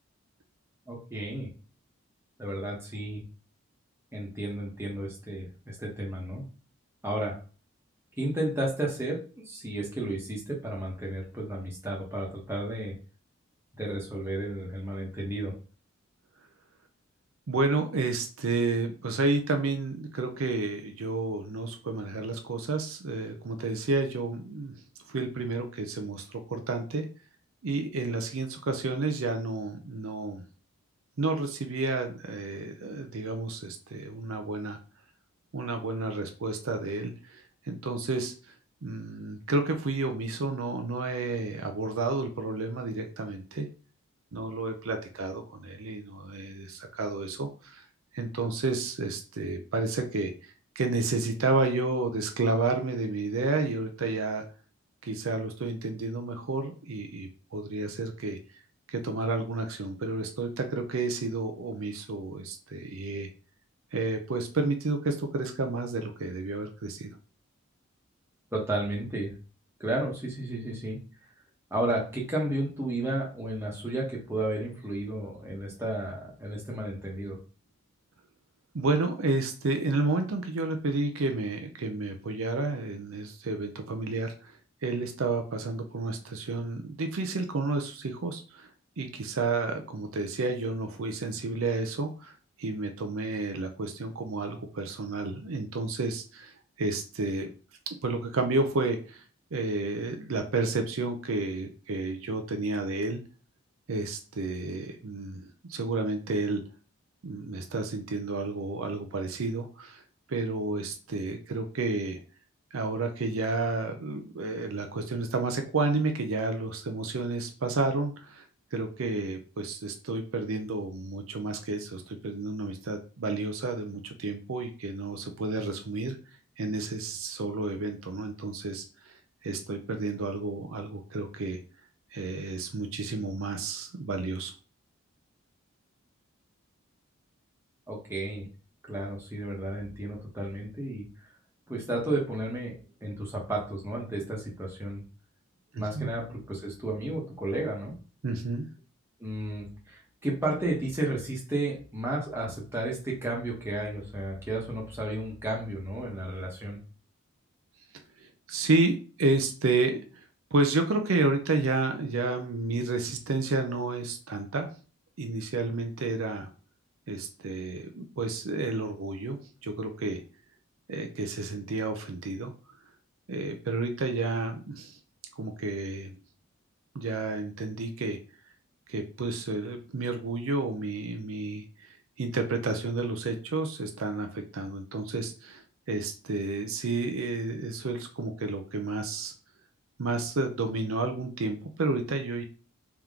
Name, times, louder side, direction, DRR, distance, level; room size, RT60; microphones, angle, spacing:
voice 1, 0.9-1.5 2.4-3.2 4.1-6.4 7.0-7.4 8.2-12.9 13.7-15.5 68.5-69.3 69.8-71.0 71.7-77.4 137.9-138.5 138.9-141.1 141.7-145.0 145.7-147.9 149.2-156.8, right 1 dB, 10° right, -3 dB, 1.1 m, -32 dB
voice 2, 17.5-24.8 25.1-27.1 27.6-30.4 31.2-34.8 35.5-38.3 38.8-43.7 44.3-47.8 48.1-54.4 55.0-58.4 58.9-63.3 63.9-67.1 78.7-84.5 84.8-88.7 89.0-92.3 92.6-96.5 96.8-97.5 98.0-99.2 99.5-103.2 103.9-106.6 107.2-110.0 110.3-112.2 112.7-118.4 118.7-126.2 126.6-131.6 132.1-134.5 145.7-146.1 148.2-148.7 158.2-160.2 160.5-164.7 165.2-166.5 167.1-170.2 170.9-172.5 173.3-175.0 175.4-176.1 176.9-178.2 178.9-189.3 190.0-192.4, right 3 dB, 70° right, 6 dB, 0.6 m, -31 dB
3.5 x 3.0 x 3.6 m, 0.36 s
head